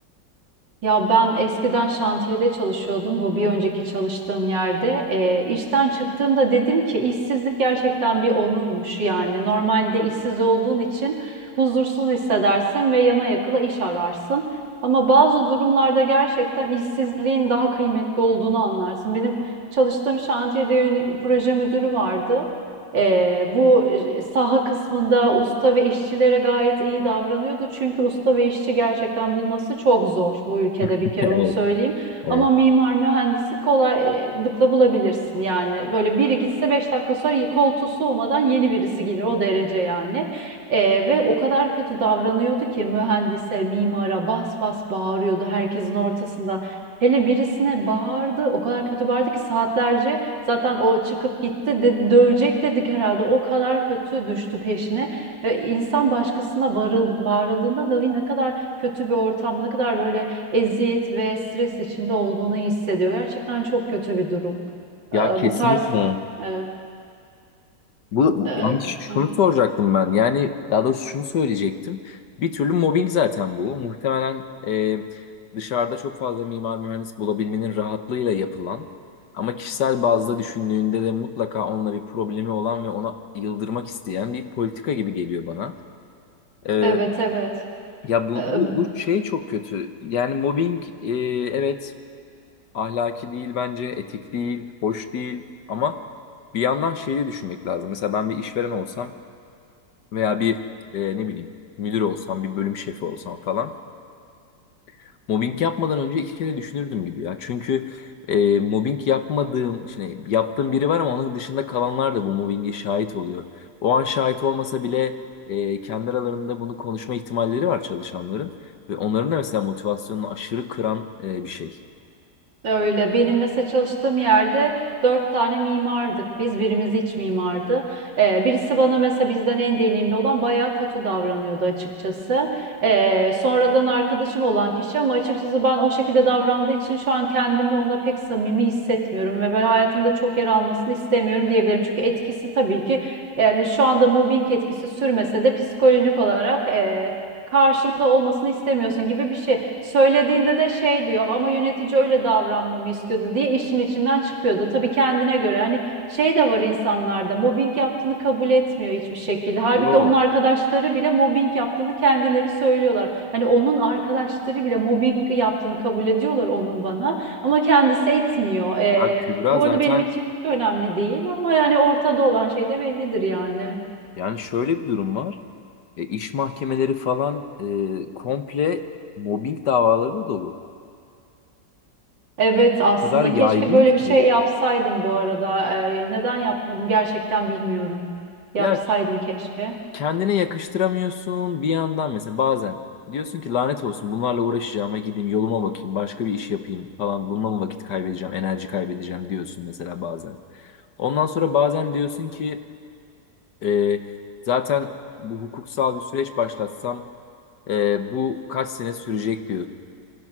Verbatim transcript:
Ya ben eskiden şantiyede çalışıyordum bu bir önceki çalıştığım yerde. Ee, işten çıktığımda dedim ki işsizlik gerçekten bir onurmuş yani. Normalde işsiz olduğun için huzursuz hissedersin ve yana yakıla iş ararsın. Ama bazı durumlarda gerçekten işsizliğin daha kıymetli olduğunu anlarsın. Benim çalıştığım şantiyede yönelik bir proje müdürü vardı. Ee, bu saha kısmında usta ve işçilere gayet iyi davranıyordu. Çünkü usta ve işçi gerçekten bulması çok zor bu ülkede, bir kere onu söyleyeyim. Ama Evet. mimar mühendisi kolaylıkla bulabilirsin yani. Böyle biri gitse beş dakika sonra koltuğu soğumadan yeni birisi gelir, o derece yani. Ee, ve o kadar kötü davranıyordu ki mühendise, mimara bas bas bağırıyordu herkesin ortasında. Hele birisine bağırdı, o kadar kötü bağırdı ki saatlerce zaten o çıkıp gitti, de, dövecek dedik herhalde. O kadar kötü düştü peşine. Ve insan başkasına bağırıl, bağırıldığında dahi ne kadar kötü bir ortam, ne kadar böyle eziyet ve stres içinde olduğunu hissediyor. Gerçekten çok kötü bir durum. Ya Ee, Bu tarz... kesinlikle. Evet, Bu hani evet. şunu soracaktım ben. Yani daha doğrusu şunu söyleyecektim. Bir türlü mobbing zaten bu. Muhtemelen e, dışarıda çok fazla mimar mühendis bulabilmenin rahatlığıyla yapılan ama kişisel bazda düşündüğünde de mutlaka onunla bir problemi olan ve ona yıldırmak isteyen bir politika gibi geliyor bana. E, Evet, evet. Ya bu, bu, bu şey çok kötü. Yani mobbing e, evet ahlaki değil bence, etik değil, hoş değil ama bir yandan şeyi de düşünmek lazım. Mesela ben bir işveren olsam veya bir e, ne bileyim müdür olsam, bir bölüm şefi olsam falan mobbing yapmadan önce iki kere düşünürdüm gibi ya. Çünkü e, mobbing yapmadığım, şey, yaptığım biri var ama onun dışında kalanlar da bu mobbinge şahit oluyor. O an şahit olmasa bile e, kendi aralarında bunu konuşma ihtimalleri var çalışanların. Ve onların da mesela motivasyonunu aşırı kıran e, bir şey. Öyle. Benim mesela çalıştığım yerde dört tane mimardık biz. Birimiz iç mimardı. Ee, birisi bana mesela bizden en deneyimli olan bayağı kötü davranıyordu açıkçası. Ee, sonradan arkadaşım olan kişi ama açıkçası ben o şekilde davrandığı için şu an kendimi ona pek samimi hissetmiyorum ve ben hayatımda çok yer almasını istemiyorum diyebilirim. Çünkü etkisi tabii ki yani şu anda mobbing etkisi sürmese de psikolojik olarak e, karşılıklı olmasını istemiyorsun gibi bir şey. Söylediğinde de şey diyor ama yönetici öyle davranmamı istiyordu diye işin içinden çıkıyordu. Tabii kendine göre hani şey de var insanlarda mobbing yaptığını kabul etmiyor hiçbir şekilde. Halbuki onun Yok. arkadaşları bile mobbing yaptığını kendileri söylüyorlar. Hani onun arkadaşları bile mobbing yaptığını kabul ediyorlar onun bana ama kendisi etmiyor. Ya Ee, Kübra bu arada benim zaten için önemli değil ama yani ortada olan şey de bellidir yani. yani şöyle bir durum var. E, iş mahkemeleri falan e, komple mobbing davaları dolu. Evet O kadar aslında keşke yaygın böyle bir ki. şey yapsaydım bu arada. Ee, neden yapmadım gerçekten bilmiyorum. Ya Yapsaydım keşke. kendine yakıştıramıyorsun bir yandan mesela bazen diyorsun ki lanet olsun bunlarla uğraşacağıma gideyim yoluma bakayım başka bir iş yapayım falan bununla mı vakit kaybedeceğim enerji kaybedeceğim diyorsun mesela bazen. Ondan sonra bazen diyorsun ki e, zaten bu hukuksal bir süreç başlatsam e, bu kaç sene sürecek diyor.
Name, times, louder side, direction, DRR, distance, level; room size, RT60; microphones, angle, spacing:
voice 1, 0.8-14.4 14.8-19.4 19.7-22.5 22.9-58.5 58.8-64.6 65.1-65.8 66.4-66.7 68.5-68.7 69.1-69.2 86.8-87.5 88.4-88.7 122.6-124.7 125.0-147.1 147.5-169.2 169.5-170.1 170.4-173.8 182.4-188.0 188.5-189.7, right 3 dB, 85° right, 0 dB, 3.3 m, -21 dB
voice 2, 30.8-31.6 32.2-32.5 65.1-66.2 68.1-75.3 75.5-78.9 79.3-85.7 86.6-87.0 88.0-91.9 92.7-95.4 95.7-96.0 96.5-99.1 100.1-100.6 100.9-101.5 101.8-103.7 105.0-115.1 115.5-118.5 118.9-121.8 159.8-160.1 168.9-170.1 174.2-175.4 176.0-178.8 179.2-180.6 183.0-184.2 188.6-188.8 189.9-192.8 193.1-200.7 201.0-202.6 203.6-204.0 204.5-204.9 205.2-207.0 207.7-209.7, left 7 dB, 70° left, 9 dB, 1.6 m, -24 dB
27.0 x 23.5 x 6.2 m, 2.3 s
omnidirectional pair, 1.9 m